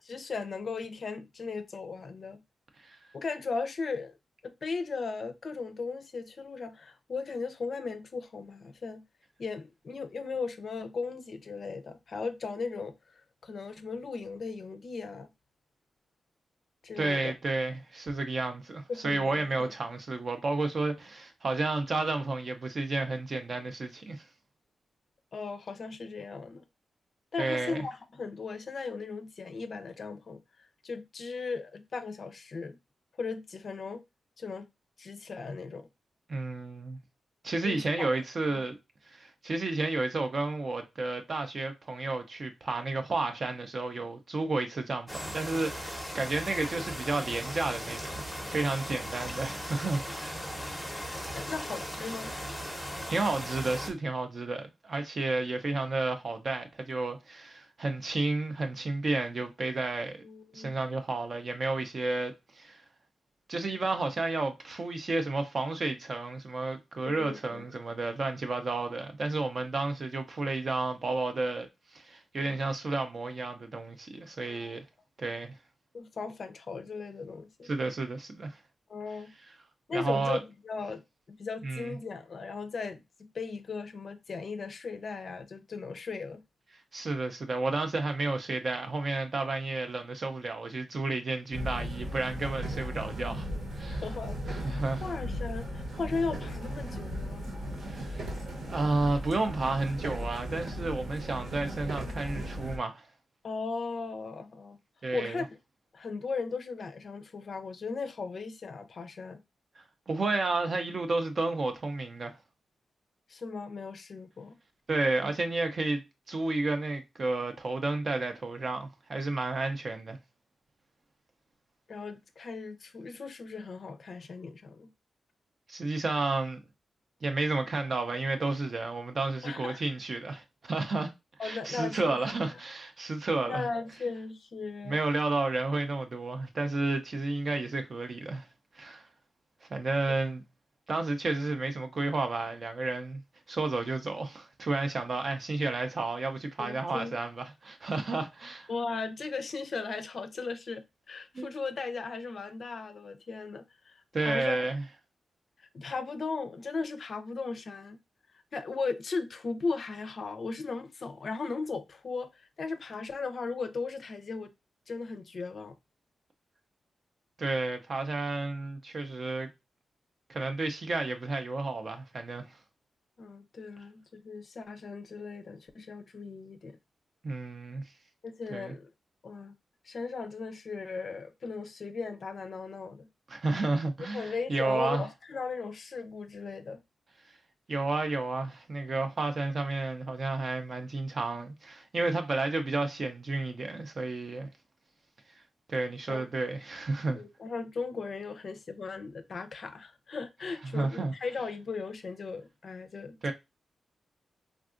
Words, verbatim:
其实选能够一天之内走完的。我感觉主要是背着各种东西去路上，我感觉从外面住好麻烦，也又又没有什么供给之类的，还要找那种可能什么露营的营地啊之类的，对对，是这个样子，就很所以我也没有麻烦。尝试过，包括说，好像扎帐篷也不是一件很简单的事情。哦，好像是这样的。但是它现在对，好很多，现在有那种简易版的帐篷，就支半个小时或者几分钟就能支起来的那种，嗯，其实以前有一次，其实以前有一次我跟我的大学朋友去爬那个华山的时候，有租过一次帐篷，但是感觉那个就是比较廉价的那种，非常简单的，那那好支吗？挺好织的，是挺好织的，而且也非常的好带，它就很轻很轻便，就背在身嗯，上就好了，也没有一些，就是一般好像要铺一些什么防水层、什么隔热层嗯什么的，乱七八糟的，但是我们当时就铺了一张薄薄的，有点像塑料膜一样的东西，所以对，就防反潮之类的东西。是的，是的，是的，哦，那然后种就比较比较精嗯。简了，然后再背一个什么简易的睡袋啊，就就能睡了。是的，是的，我当时还没有睡袋，后面大半夜冷的受不了，我去租了一件军大衣，不然根本睡不着觉。哇塞，华山，华山要爬那么久吗？啊、不用爬很久啊，但是我们想在山上看日出嘛。哦哦，我对，看很多人都是晚上出发，我觉得那好危险啊，爬山，不会啊，它一路都是灯火通明的。是吗？没有试过。对，而且你也可以租一个那个头灯戴在头上，还是蛮安全的。然后看日出，日出是不是很好看？山顶上的。实际上也没怎么看到吧，因为都是人，我们当时是国庆去的，哈哈，哦，那那确实，失策了，失策了。那确实，没有料到人会那么多，但是其实应该也是合理的。反正当时确实是没什么规划吧，两个人说走就走，突然想到，哎，心血来潮，要不去爬一下华嗯真，山吧？哇，这个心血来潮真的是付出的代价还是蛮大的，我天呐，爬山对，爬不动，真的是爬不动山。但我是徒步还好，我是能走，然后能走坡，但是爬山的话，如果都是台阶，我真的很绝望。对，爬山确实可能对膝盖也不太友好吧，反正，嗯，对了，就是下山之类的，确实要注意一点。嗯，而且，对。哇，山上真的是不能随便打打闹闹的，也很危险。我老有啊，是看到那种事故之类的。有啊，有啊，那个华山上面好像还蛮经常，因为它本来就比较险峻一点，所以对你说的嗯，对，加上中国人又很喜欢打卡，说拍照一不留神就，哎，就对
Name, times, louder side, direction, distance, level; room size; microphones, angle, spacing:
voice 1, 0.0-2.4 3.1-4.2 4.4-9.0 9.4-15.3 16.8-17.3 18.9-19.7 25.3-26.6 27.3-32.8 33.2-34.0 34.4-34.7 35.0-35.9 37.6-38.2 38.5-38.6 51.3-52.3 60.2-60.7 67.1-67.6 74.5-74.8 75.9-77.7 78.9-79.3 79.9-81.0 81.3-86.4 93.0-93.4 93.9-97.5 103.4-104.8 105.1-105.5 105.9-109.4 113.3-114.6 115.2-115.3 121.9-124.9 129.4-129.8 131.4-132.2 132.5-132.6 133.4-135.0 140.1-140.2 146.6-147.1 148.7-154.6 155.6-158.0 158.5-164.5 164.9-165.7 173.2-176.8 178.2-178.9 179.2-179.5 179.8-183.1 184.1-186.8 196.1-196.2 197.1-203.3, left 4 dB, 50° left, 0.4 m, -37 dB
voice 2, 17.0-24.2 27.4-27.8 36.3-37.0 37.4-38.8 39.1-50.4 53.1-60.2 60.5-62.8 63.5-71.7 71.9-74.8 75.2-75.5 77.7-78.6 79.9-80.4 81.6-82.0 86.9-93.5 93.7-94.0 94.5-95.0 97.8-98.3 98.7-103.1 105.0-105.4 109.8-112.4 114.9-116.0 116.3-120.2 125.7-126.6 127.2-131.1 131.4-133.7 134.9-138.5 138.8-139.1 139.7-140.4 140.9-143.2 143.5-148.7 151.3-151.5 154.1-154.8 167.4-169.5 170.3-172.6 177.2-177.8 178.5-178.7 183.3-185.0 187.7-194.5 195.7-197.2 200.6-201.1 203.2-203.3, right 3 dB, 40° right, 0.4 m, -31 dB
sound 1, 45.1-53.9, equal, ahead, 0.7 m, -38 dB
sound 2, 91.5-102.8, equal, 80° right, 1.1 m, -37 dB
3.5 x 2.3 x 2.4 m
wide cardioid pair, 125°, 0 cm